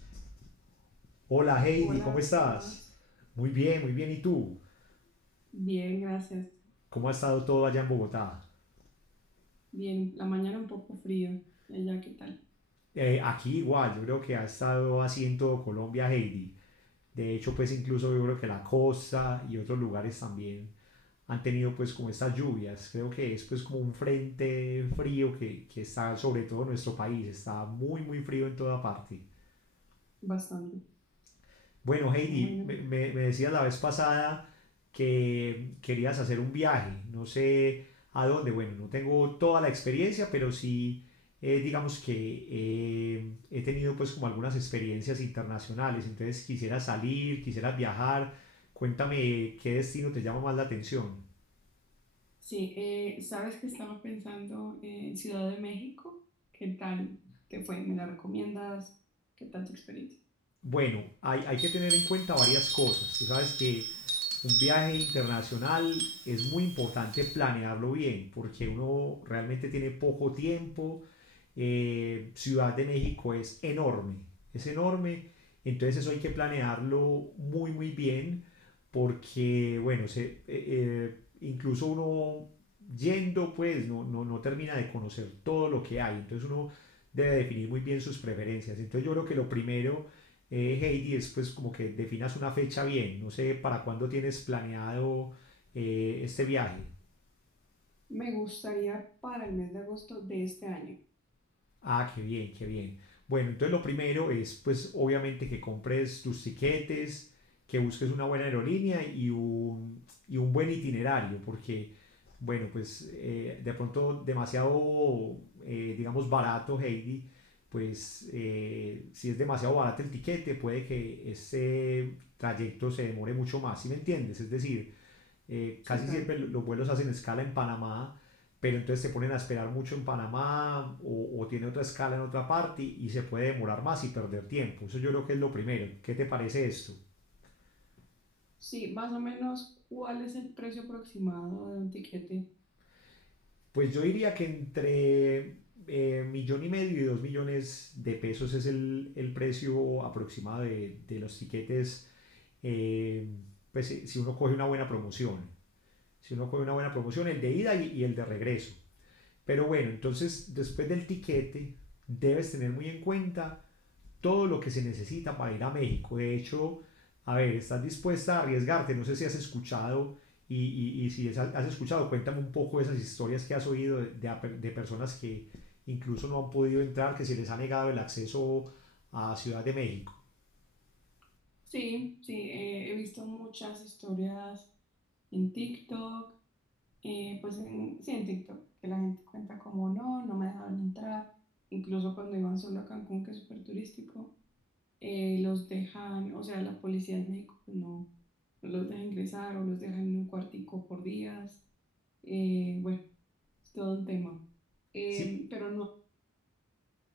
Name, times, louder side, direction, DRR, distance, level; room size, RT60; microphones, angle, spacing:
voice 1, 1.3-2.8 3.4-4.5 6.9-8.4 12.9-16.5 17.1-20.7 21.3-29.2 31.8-34.4 34.9-37.8 38.1-40.9 41.4-48.5 48.8-51.2 60.6-63.9 64.4-71.0 71.6-74.2 74.5-75.3 75.7-78.5 78.9-81.2 81.4-82.4 82.8-86.8 87.1-90.1 90.5-95.3 95.7-96.9 101.8-103.0 103.3-107.2 107.7-110.0 110.3-111.9 112.4-117.2 117.7-122.1 122.4-124.9 125.5-128.1 128.6-137.0 143.7-145.5 145.8-152.0 152.6-153.5 153.7-155.5 156.3-158.7 159.5-161.7 162.1-163.5 164.2-166.8 167.3-170.1 170.5-175.4 175.9-178.7 179.1-180.1 205.1-205.3, left 3 dB, 45° left, 3 dB, 0.4 m, -31 dB
voice 2, 1.8-2.7 5.5-6.4 9.7-11.4 11.7-12.3 30.2-30.7 32.3-32.8 52.4-56.1 56.6-57.2 57.5-58.9 59.5-60.1 98.1-100.9 125.8-126.2 138.6-139.6 139.9-142.4 181.7-184.6 185.3-186.3 187.0-188.6 188.8-191.2 191.7-193.9 194.1-194.3 195.0-198.0 198.6-201.5 202.2-203.0 203.7-204.4 204.9-205.8, right 1 dB, 5° left, -4 dB, 0.8 m, -37 dB
sound 1, 61.6-67.4, right 5 dB, 60° right, 0.6 m, -32 dB
4.5 x 2.7 x 3.8 m, 0.40 s
head